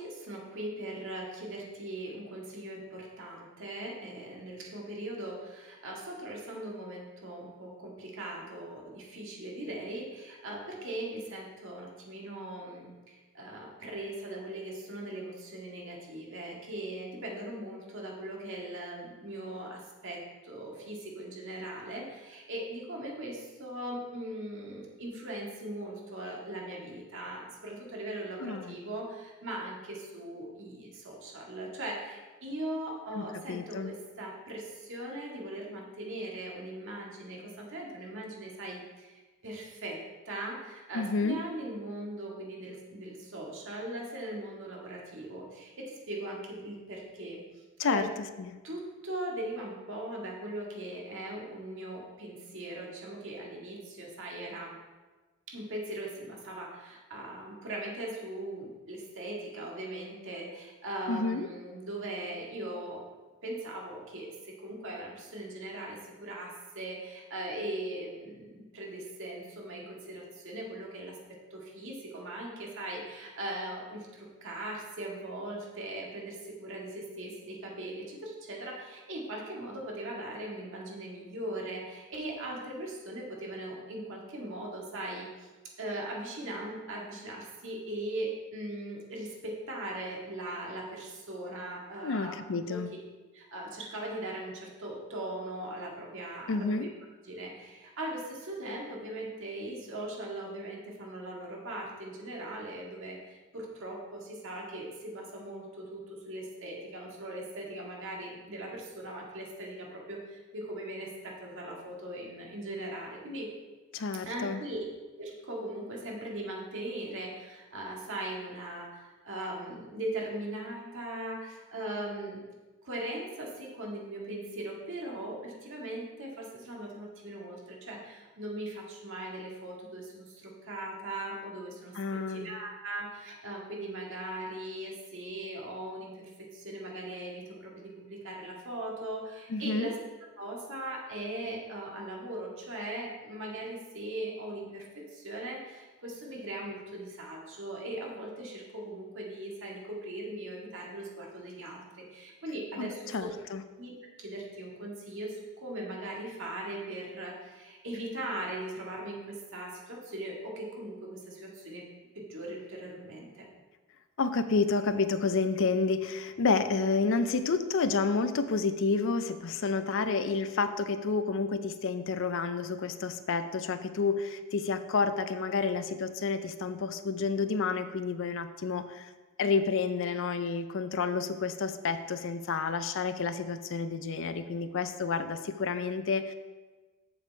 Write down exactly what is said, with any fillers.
Sono qui per chiederti un consiglio importante. Ehm, nell'ultimo periodo, uhm, sto attraversando un momento un po' complicato, difficile direi, uhm, perché mi sento un attimino, mhmm, uhm, presa da quelle che sono delle emozioni negative, che dipendono molto da quello che è il mio aspetto fisico in generale e di come questo, mhmm, influenzi molto la mia vita, soprattutto a livello Ah, lavorativo, ma anche sui social. Cioè io ho ho sento capito. questa pressione di voler mantenere un'immagine costantemente un'immagine, sai, perfetta, uhm, Mh-mh. sia nel mondo quindi del s del social, sia nel mondo lavorativo. E ti spiego anche il perché. Certo, Ehm, sì. tutto deriva un po' da quello che è un mio pensiero. Diciamo che all'inizio, sai, era un pensiero che si basava, uhm, puramente sull'estetica ovviamente, Mh-mh. uhm, dove io pensavo che se comunque una persona in generale si curasse, uhm, e, mhmm, prendesse insomma in considerazione quello che è l'aspetto fisico, ma anche sai, uhm, il truccarsi a volte, prendersi cura di se stessi, dei capelli, eccetera, eccetera, in qualche modo poteva dare un'immagine migliore e altre persone potevano in qualche modo, sai, uhm, avvicinan avvicinarsi e, mhmm, rispettare la la persona, uhm, Ah, capito. appunto che, uhm, cercava di dare un certo tono alla propria alla propria Mh-mh. immagine. Allo stesso tempo ovviamente i social ovviamente fanno la loro parte in generale, dove purtroppo si sa che si basa molto tutto sull'estetica, non solo l'estetica magari della persona, ma anche l'estetica proprio di come viene scattata la foto in in generale. Quindi Certo. anche lì cerco comunque sempre di mantenere, uhm, sai una, uhm, determinata, uhm, coerenza sì con il mio pensiero, però ultimamente forse sono andata un attimino oltre, cioè non mi faccio mai delle foto dove sono struccata o dove sono Ah. spettinata, uhm, quindi magari se ho un'imperfezione magari evito proprio di pubblicare la foto e la Mh-mh. stessa cosa è, uhm, al lavoro, cioè magari se ho un'imperfezione questo mi crea molto disagio e a volte cerco comunque di sai, di coprirmi o evitare lo sguardo degli altri. Quindi O adesso sono certo. qui per chiederti un consiglio su come magari fare per evitare di trovarmi in questa situazione o che comunque questa situazione peggiori ulteriormente. Ho capito, ho capito cosa intendi. Beh, ehm, innanzitutto è già molto positivo, se posso notare, il fatto che tu comunque ti stia interrogando su questo aspetto, cioè che tu ti sia accorta che magari la situazione ti sta un po' sfuggendo di mano e quindi vuoi un attimo riprendere, no, il controllo su questo aspetto senza lasciare che la situazione degeneri. Quindi questo guarda sicuramente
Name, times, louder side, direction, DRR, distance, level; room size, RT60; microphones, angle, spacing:
voice 1, 0.0-39.1 39.4-48.1 48.6-54.8 55.5-63.0 63.4-71.2 71.5-85.5 85.8-92.8 93.3-96.9 97.2-113.5 114.2-114.8 115.2-122.4 122.8-140.0 140.4-151.8 152.1-153.4 153.8-161.8 162.2-163.5, right 1 dB, 65° right, -2 dB, 1.9 m, -40 dB
voice 2, 28.4-28.8 33.1-33.9 40.9-41.4 47.8-48.1 48.4-48.5 61.1-61.5 92.0-92.9 96.5-96.9 113.9-114.6 132.0-132.5 139.5-139.9 152.8-153.6 164.2-179.1 179.4-186.3, left 4 dB, 65° left, 11 dB, 0.5 m, -30 dB
7.1 x 7.1 x 4.6 m, 1.3 s
head